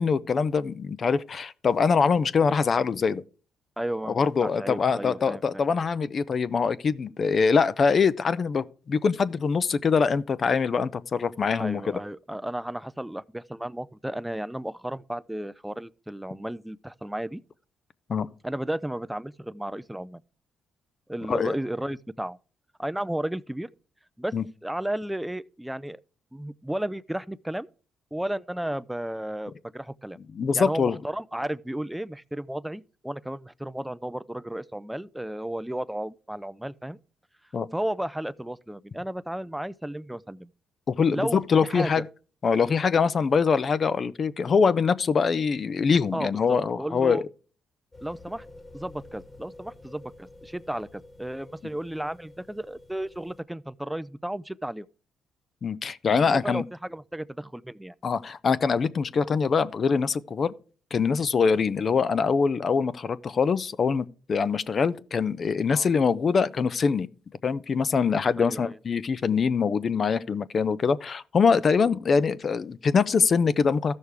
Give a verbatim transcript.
والكلام ده انت عارف. طب انا لو عمل مشكله انا راح ازعق له ازاي ده؟ أيوه ما ما برضه ينفعش، طب أيوه، طب, أيوه طب, فاهم، طب, فاهم. طب انا هعمل ايه طيب؟ ما هو اكيد إيه، لا فايه عارف ان ب- بيكون حد في النص كده، لا انت تعامل بقى، انت تتصرف معاهم ايوه، وكده. ايوه، انا انا حصل بيحصل معايا الموقف ده. انا يعني انا مؤخرا بعد حوارات العمال اللي بتحصل معايا دي، اه انا بدات ما بتعاملش غير مع رئيس العمال، اه الرئيس الرئيس بتاعهم. اي نعم هو راجل كبير، بس مم. على الاقل ايه يعني، ولا بيجرحني بكلام، ولا ان انا ب... بجرحه بكلام. يعني بالظبط هو والله. محترم، عارف بيقول ايه، محترم وضعي، وانا كمان محترم وضعه، ان هو برضه راجل رئيس عمال، آه، هو ليه وضعه مع العمال، فاهم. اه فهو بقى حلقة الوصل ما بيني، انا بتعامل معاه يسلمني واسلمه. وفي ال- لو بالظبط لو في في حاجة، حاجه، اه لو في حاجه مثلا بايظه ولا حاجه، ولا في ك- هو من نفسه بقى ي... ليهم اه يعني هو بالظبط، بقول هو له لو سمحت ظبط كذا، لو سمحت ظبط كذا، شد على كذا، آه، مثلا يقول لي العامل ده كذا، ده شغلتك انت انت الرئيس بتاعهم، شد عليهم. مم. يعني الا انا بقى لو كان، في حاجه محتاجه تدخل مني يعني. اه انا كان قابلتني مشكله تانية بقى غير الناس الكبار. كان الناس الصغيرين، اللي هو انا اول اول ما اتخرجت خالص، اول ما يعني ما اشتغلت، كان الناس اه اللي موجوده كانوا في سني، انت فاهم، في مثلا حد ايوه، مثلا ايوه، في في فنيين موجودين معايا في المكان وكده، هم تقريبا يعني في في نفس السن كده، ممكن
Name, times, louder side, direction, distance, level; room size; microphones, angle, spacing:
voice 1, 0.0-3.2 4.1-12.0 18.1-18.3 21.3-21.6 24.3-24.4 30.3-31.0 37.5-37.7 40.9-42.0 42.4-47.2 55.6-56.6 58.0-60.5 60.9-67.1 67.4-74.0, left 5 dB, 45° left, 0.6 m, -24 dB
voice 2, 3.8-5.6 11.6-17.4 18.4-20.2 21.1-22.4 22.8-23.7 24.2-24.3 24.6-26.0 26.3-27.7 28.1-30.2 30.5-37.0 37.7-40.5 41.1-42.0 46.1-47.2 48.0-48.5 48.7-54.9 56.2-57.9 65.7-65.9 68.4-68.8, right 1 dB, 5° right, 0.4 m, -33 dB
sound 1, 47.9-53.4, left 2 dB, 25° left, 2.4 m, -49 dB
14.0 x 6.4 x 3.4 m
cardioid pair, 90°, 0 cm